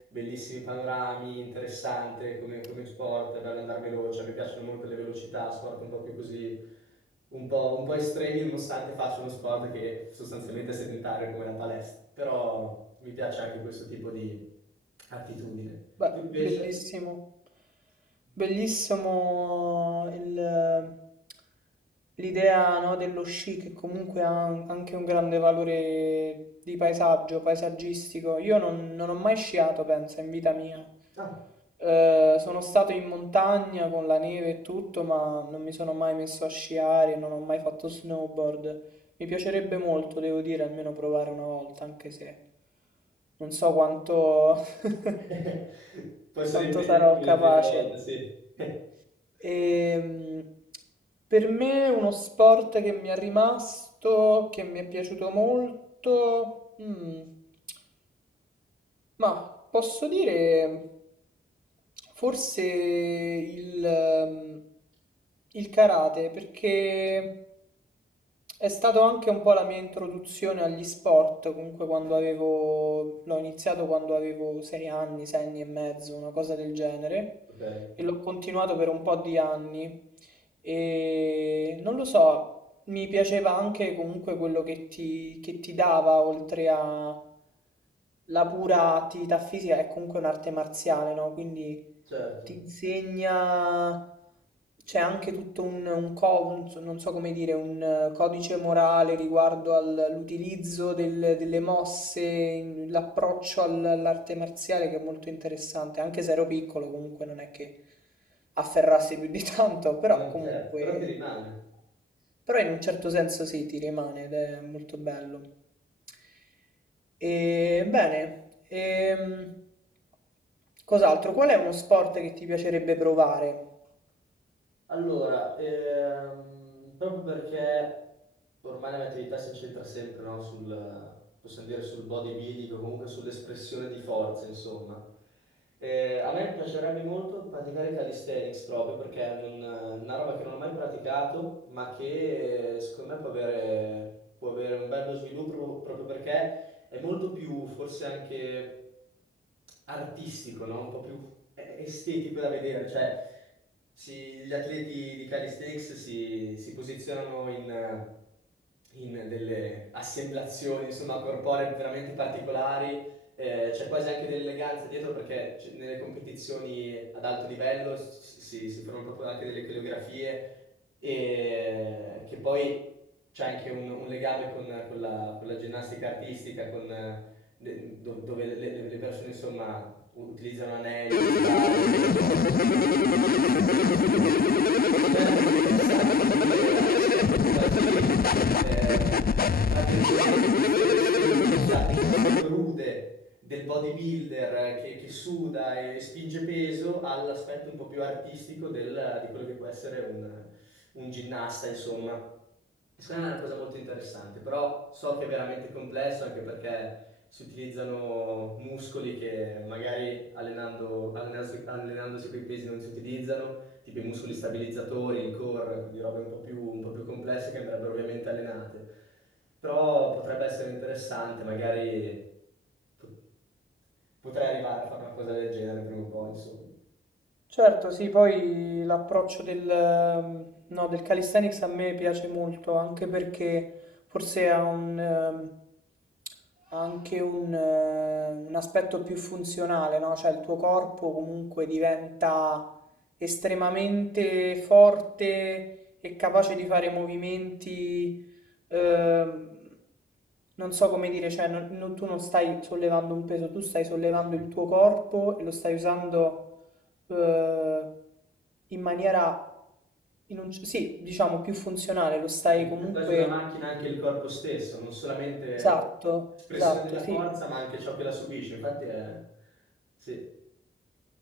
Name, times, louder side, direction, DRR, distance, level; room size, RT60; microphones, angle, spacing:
voice 1, 0.1-6.6 7.3-11.9 12.2-12.7 13.0-14.4 15.1-15.8 16.3-16.7 31.1-31.3 45.3-46.1 46.3-48.3 48.6-48.7 77.6-77.8 92.1-92.5 110.1-111.5 124.9-127.9 128.6-131.1 131.4-135.0 135.8-144.1 144.4-148.7 149.9-151.3 151.6-153.3 154.0-158.0 158.9-163.0 163.4-170.5 171.0-172.8 173.3-177.2 177.6-179.9 180.1-184.3 184.9-188.2 188.6-189.4 189.7-193.0 193.4-200.5 200.7-202.2 203.0-206.9 207.3-213.6 213.8-218.8 219.6-222.2 223.0-223.1 224.2-226.7 262.6-265.7 266.5-269.2 270.0-270.2, right 1 dB, 85° right, -7 dB, 5.0 m, -33 dB
voice 2, 16.4-17.2 18.4-20.9 22.2-23.6 23.8-26.4 26.7-30.8 31.8-38.7 39.2-42.3 43.4-45.2 46.5-47.8 49.4-50.4 51.3-55.7 56.0-56.5 56.8-57.3 59.2-59.5 59.7-60.8 62.2-64.6 65.5-67.3 68.6-77.2 78.0-79.9 80.6-82.4 82.9-87.1 88.3-91.7 92.7-94.0 94.9-107.7 108.6-111.0 112.5-115.4 117.2-118.3 118.7-119.5 120.9-123.6 184.2-184.3 227.6-233.6 234.1-235.5 236.7-242.6 243.2-245.6 246.2-248.1 248.7-249.5 250.6-256.3 257.1-257.9 258.7-259.3 260.3-263.3 265.6-266.2 266.5-266.7 267.1-267.2, equal, 45° right, 0 dB, 2.6 m, -26 dB
sound 1, 181.1-192.4, left 6 dB, 45° left, 0.5 m, -23 dB
9.2 x 6.5 x 8.5 m, 0.77 s
cardioid pair, 50°, 21 cm